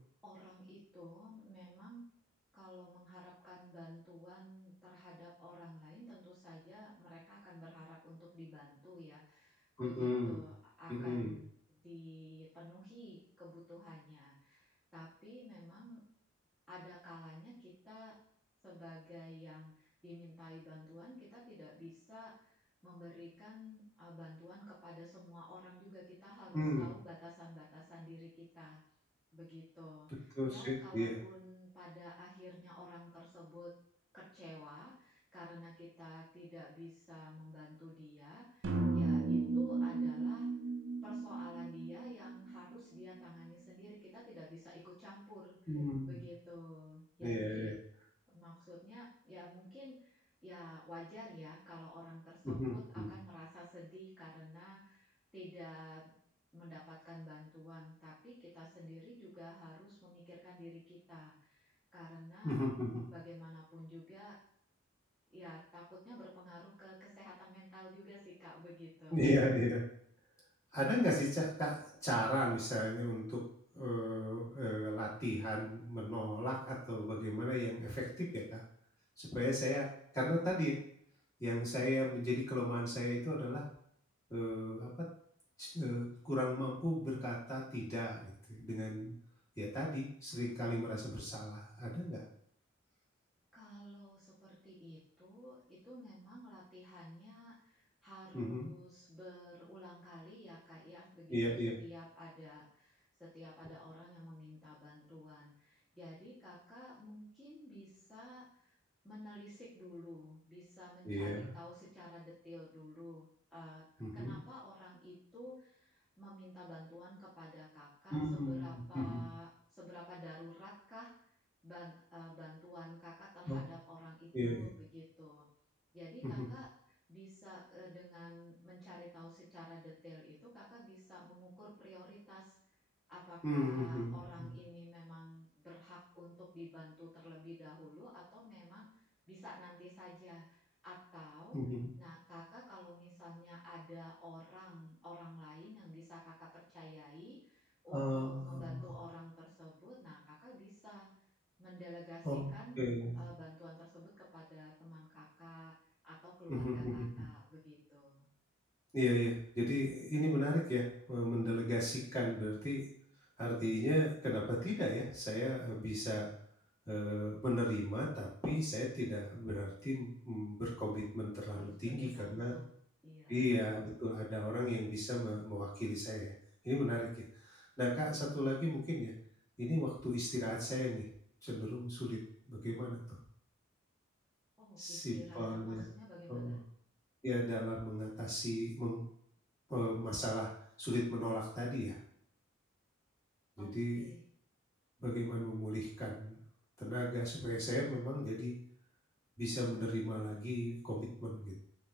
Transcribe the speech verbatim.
Orang itu memang kalau mengharapkan bantuan terhadap orang lain tentu saja mereka akan berharap untuk dibantu ya, begitu, Mhm, akan mhm. dipenuhi kebutuhannya. Tapi memang ada kalanya kita sebagai yang dimintai bantuan, kita tidak bisa memberikan, eee, bantuan kepada semua orang juga, kita harus tahu Mmm. batasan-batasan diri kita, begitu. Betul Ya sih, iya. kalaupun pada akhirnya orang tersebut kecewa karena kita tidak bisa membantu dia, ya itu adalah persoalan dia yang harus dia tangani sendiri, kita tidak bisa ikut campur, Mmm. begitu. Iya Jadi, iya. maksudnya ya mungkin ya wajar ya kalau orang tersebut Mhm mhm. akan merasa sedih karena tidak mendapatkan bantuan, tapi kita sendiri juga harus memikirkan diri kita. Karena Mhm mhm. bagaimanapun juga ya takutnya berpengaruh ke kesehatan mental juga sih Kak, begitu. Iya iya. Ada nggak sih ca Kak, cara misalnya untuk, eee eee, latihan menolak atau bagaimana yang efektif ya Kak? Supaya saya karena tadi, yang saya menjadi kelemahan saya itu adalah, eee, apa, eee, kurang mampu berkata tidak gitu, dengan ya tadi, seringkali merasa bersalah, ada nggak? Kalau seperti itu, itu memang latihannya Mhm. harus berulang kali ya Kak ya, Iya begitu iya. setiap ada setiap ada orang yang meminta bantuan. Jadi Kakak mungkin bisa menelisik dulu, bisa mencari Iya. tahu secara detail dulu, eee, Mhm. kenapa orang itu meminta bantuan kepada Kakak, Mmm, seberapa mhm. seberapa daruratkah ban eee, bantuan Kakak Oh, terhadap orang iya itu, iya. begitu. Jadi Mhm. Kakak bisa, eee, dengan mencari tahu secara detail itu, Kakak bisa mengukur prioritas, Mmm, apakah mhm orang mhm. ini memang berhak untuk dibantu terlebih dahulu atau memang bisa nanti saja. Atau, Mhm. nah Kakak kalau misalnya ada orang orang lain yang bisa Kakak percayai untuk membantu Oh. orang tersebut, nah Kakak bisa mendelegasikan, Oke. eee, bantuan tersebut kepada teman Kakak atau Mhm keluarga mhm mhm. Kakak, begitu. Iya iya. Jadi ini menarik ya, eee, mendelegasikan, berarti artinya kenapa tidak ya, saya, eee, bisa, eee, menerima, tapi saya tidak berarti, mmm, berkomitmen terlalu Harus tinggi pergi karena langsung, iya. iya betul, ada orang yang bisa me mewakili saya. Ini menarik ya. Nah Kak, satu lagi mungkin ya, ini waktu istirahat saya nih, cenderung sulit, bagaimana tuh? Oh, istirahat Simpelnya, maksudnya oh, bagaimana? ya dalam mengatasi meng eee, masalah sulit menolak tadi ya. Jadi, Oke. bagaimana memulihkan tenaga supaya saya memang jadi bisa menerima lagi komitmen gitu.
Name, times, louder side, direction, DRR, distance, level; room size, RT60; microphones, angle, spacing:
voice 1, 0.2-2.0 2.5-16.0 16.7-18.1 18.6-28.8 29.3-33.7 34.1-40.5 41.0-45.8 46.0-47.7 48.3-56.1 56.5-62.5 63.1-64.3 65.3-69.2 93.5-108.8 109.0-113.8 114.1-121.3 121.6-125.4 125.9-132.6 133.1-141.6 142.0-151.1 151.6-152.8 153.1-155.7 156.0-158.3 171.5-173.5 184.6-186.6 193.6-194.2, left 1 dB, ahead, -13 dB, 1.2 m, -53 dB
voice 2, 9.8-10.4 10.9-11.3 26.5-26.9 30.4-31.2 45.7-46.2 47.2-47.7 52.4-53.1 62.4-63.0 69.1-69.8 70.7-73.4 73.7-78.6 79.2-80.8 81.4-83.7 84.3-85.1 85.6-89.1 89.6-92.2 98.3-98.7 101.3-101.8 111.0-111.5 114.0-114.3 118.1-119.2 123.5-123.6 124.3-124.7 126.2-126.5 133.4-134.5 141.5-141.9 147.9-148.9 152.2-153.3 156.5-157.2 158.9-162.9 163.4-166.3 166.9-172.6 173.3-176.3 176.6-179.1 179.6-181.1 181.4-183.0 184.8-185.8 186.3-186.6 187.2-189.0 189.7-190.5 190.8-192.0 193.6-194.0 195.0-196.4 196.8-198.5 199.4-201.5, left 1 dB, 15° left, -7 dB, 1.5 m, -36 dB
sound 1, 38.6-42.8, right 3 dB, 65° right, 0.5 m, -35 dB
5.1 x 3.9 x 2.6 m, 0.64 s
head